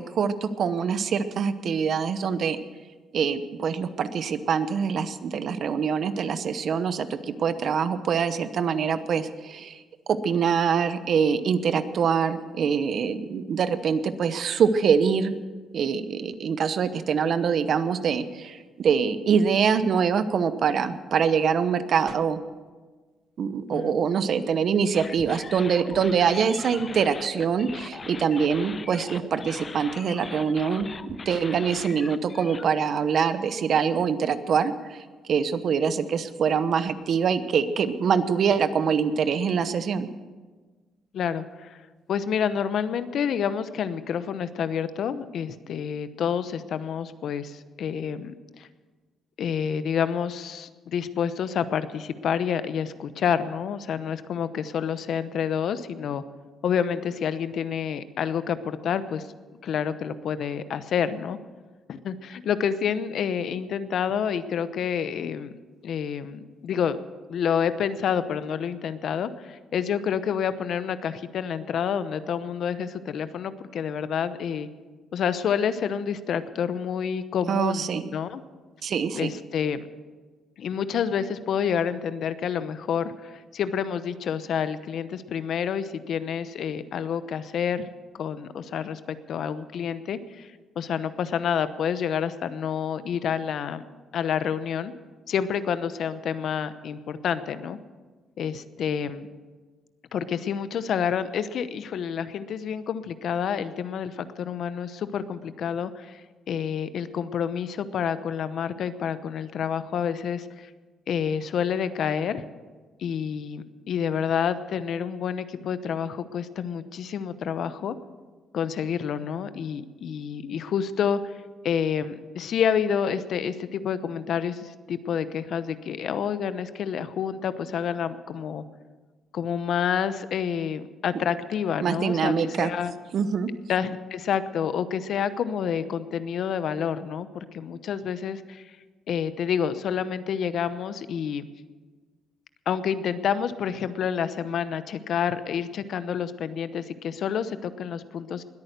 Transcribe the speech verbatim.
corto con unas ciertas actividades donde eh, pues los participantes de las, de las reuniones, de la sesión, o sea, tu equipo de trabajo pueda de cierta manera pues opinar, eh, interactuar, eh, de repente pues sugerir, eh, en caso de que estén hablando, digamos, de, de ideas nuevas como para, para llegar a un mercado o, o no sé, tener iniciativas donde, donde haya esa interacción y también pues los participantes de la reunión tengan ese minuto como para hablar, decir algo, interactuar, que eso pudiera hacer que fuera más activa y que, que mantuviera como el interés en la sesión. Claro. Pues mira, normalmente digamos que el micrófono está abierto, este, todos estamos pues, eh, eh, digamos, dispuestos a participar y a, y a escuchar, ¿no? O sea, no es como que solo sea entre dos, sino obviamente si alguien tiene algo que aportar, pues claro que lo puede hacer, ¿no? Lo que sí he eh, intentado y creo que, eh, eh, digo, lo he pensado, pero no lo he intentado, es yo creo que voy a poner una cajita en la entrada donde todo el mundo deje su teléfono porque de verdad, eh, o sea, suele ser un distractor muy común, oh, sí. ¿no? Sí, sí. Este, y muchas veces puedo llegar a entender que a lo mejor siempre hemos dicho, o sea, el cliente es primero y si tienes eh, algo que hacer con, o sea, respecto a un cliente, o sea, no pasa nada, puedes llegar hasta no ir a la, a la reunión, siempre y cuando sea un tema importante, ¿no? Este, porque sí, muchos agarran, es que, híjole, la gente es bien complicada, el tema del factor humano es súper complicado, eh, el compromiso para con la marca y para con el trabajo a veces eh, suele decaer y, y de verdad tener un buen equipo de trabajo cuesta muchísimo trabajo conseguirlo, ¿no? Y, y, y justo eh, sí ha habido este, este tipo de comentarios, este tipo de quejas de que, oigan, es que la junta pues háganla como, como más eh, atractiva, más ¿no? dinámica. O sea, sea, uh-huh. Exacto, o que sea como de contenido de valor, ¿no? Porque muchas veces, eh, te digo, solamente llegamos y aunque intentamos, por ejemplo, en la semana checar, ir checando los pendientes y que solo se toquen los puntos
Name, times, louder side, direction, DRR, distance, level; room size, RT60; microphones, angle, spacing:
voice 1, 0.0-2.6 3.1-9.8 10.1-15.3 15.7-22.4 23.4-30.9 31.3-40.1 77.5-78.0 78.8-79.3 131.8-132.7 133.1-133.5, right 6 dB, 60° right, 12 dB, 0.9 m, -24 dB
alien radio, 24.9-32.7, left 4 dB, 35° left, 0.7 m, -40 dB
voice 2, 41.1-41.8 42.1-48.7 49.4-56.2 56.6-59.3 59.6-61.4 61.9-65.5 65.8-67.0 67.3-74.7 75.1-78.4 79.1-79.9 80.6-87.9 88.2-90.5 90.8-93.8 94.1-94.9 95.3-97.8 98.4-99.3 100.1-110.7 111.1-112.4 113.0-118.0 118.5-128.6 129.3-132.9 133.7-138.7 139.1-141.5 142.7-148.4, left 7 dB, 65° left, 13 dB, 0.8 m, -28 dB
20.5 x 9.0 x 6.7 m, 1.4 s
cardioid pair, 90°, 0 cm